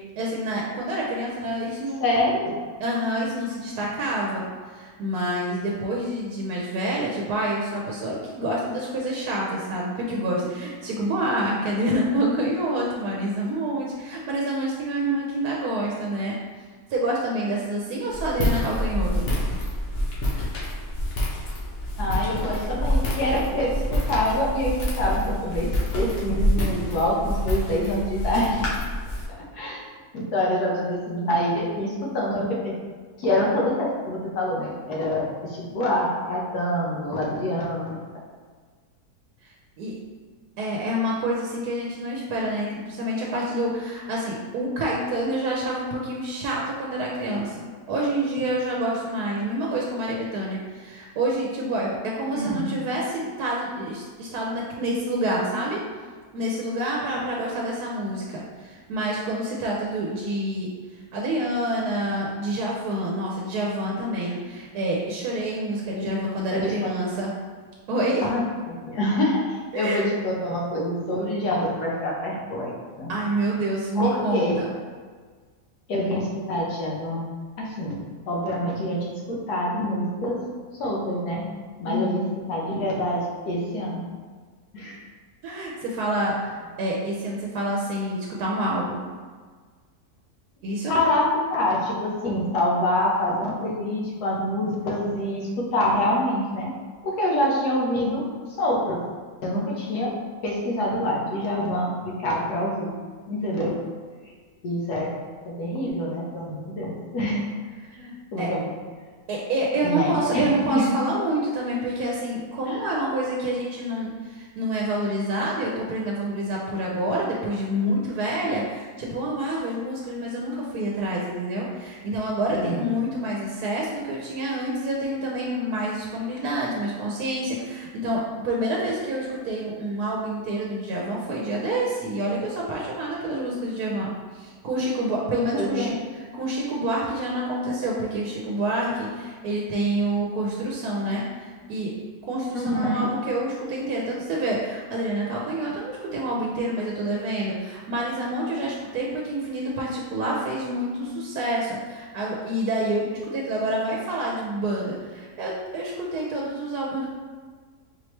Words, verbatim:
Assim, na- quando eu era criança, né, isso não, Sério? aham, isso não se destacava. Mas depois de, de mais velha, tipo, ah, eu sou uma pessoa que gosta das coisas chatas, sabe? Porque gosta de Chico Buarque, Adriana Canhoto, Marisa Monte. Marisa Monte tem uma irmã que ainda gosta, né? Você gosta também dessas assim ou só Adriana Calcanhoto? Ah, eu gosto também. Que era porque eu escutava e eu escutava português desde muito alto, dos seis anos de idade. Então era jovem assim, aí eu fui escutando M P B. Que eram todas essas que você falou, né? Era Chico Buarque, Caetano, Adriano. E é, é uma coisa assim que a gente não espera, né? Principalmente a parte do. Assim, o Caetano eu já achava um pouquinho chato quando era criança. Hoje em dia eu já gosto mais. Mesma coisa com Maria Bethânia. Hoje, tipo, é, é como se eu não tivesse tado, estado na- nesse lugar, sabe? Nesse lugar pra, pra gostar dessa música. Mas quando se trata do- de Adriana, de Djavan, nossa, Djavan também. É, chorei em música de Djavan quando era criança. Oi? Ai, eu vou te contar uma coisa sobre o Djavan para ficar perplexa. Ai, meu Deus, me conta. Porque eu tenho escutado Djavan, assim, obviamente a gente escutado músicas soltas, né? Mas eu vou Uhum. escutar de verdade esse ano. Você fala, é, esse ano você fala assim, de escutar um álbum. Isso? Parar pra, tipo assim, salvar, fazer uma playlist com as músicas e escutar realmente, né? Porque eu já tinha ouvido soltas. Eu nunca tinha pesquisado lá, de Djavan, ficar pra ouvir, entendeu? E isso é, é terrível, né? Pelo amor de Deus. Tudo É, bem, é, é, eu não posso, eu não posso né? falar muito também, porque assim, como é uma coisa que a gente não, não é valorizada, eu tô aprendendo a valorizar por agora, depois de muito velha, tipo, eu amava as músicas, mas eu nunca fui atrás, entendeu? Então agora eu tenho muito mais acesso do que eu tinha antes, e eu tenho também mais disponibilidade, mais consciência. Então, a primeira vez que eu escutei um um álbum inteiro do Djavan foi dia desse, e olha que eu sou apaixonada pelas músicas do Djavan. Com o Chico Buarque, pelo menos com o Pois é. Chico, com o Chico Buarque já não aconteceu, porque o Chico Buarque, ele tem o Construção, né? E Construção é um Uhum. álbum que eu escutei inteiro. Então você vê, Adriana Calcanhoto, eu não escutei um álbum inteiro, mas eu tô devendo. Marisa Monte eu já escutei porque Infinito Particular fez muito sucesso. Ago- E daí eu escutei tudo. Agora vai falar de banda. Eu, eu escutei todos os álbuns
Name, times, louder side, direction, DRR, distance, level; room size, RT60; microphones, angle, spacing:
voice 1, 0.2-2.2 2.8-16.3 16.9-19.3 39.4-39.9 40.6-55.8 56.3-67.3 67.9-68.3 69.7-70.0 73.1-74.7 81.9-82.2 85.4-89.0 90.6-90.9 107.9-108.5 109.3-141.9 142.3-157.1, right 1 dB, 80° right, -3 dB, 1.1 m, -27 dB
voice 2, 2.0-2.5 22.0-28.7 29.5-29.8 30.1-32.8 33.2-38.0 52.3-52.7 65.8-66.1 66.5-66.9 68.2-68.4 68.8-72.7 73.0-73.1 73.9-74.6 75.9-77.3 77.6-80.4 80.8-81.4 81.8-82.2 82.5-84.0 84.7-85.0 90.9-96.7 97.0-98.2 98.5-99.0 99.4-100.1 100.4-102.9 103.3-103.8 104.6-105.1 105.5-107.4 108.3-108.7 109.8-111.0 112.6-112.9 122.5-122.8 135.5-136.0 142.5-143.1, left 1 dB, 80° left, -3 dB, 1.4 m, -26 dB
Walk footsteps, 18.1-29.2, left 1 dB, 55° left, 1.0 m, -27 dB
4.3 x 3.1 x 3.1 m, 1.5 s
omnidirectional pair, 1.7 m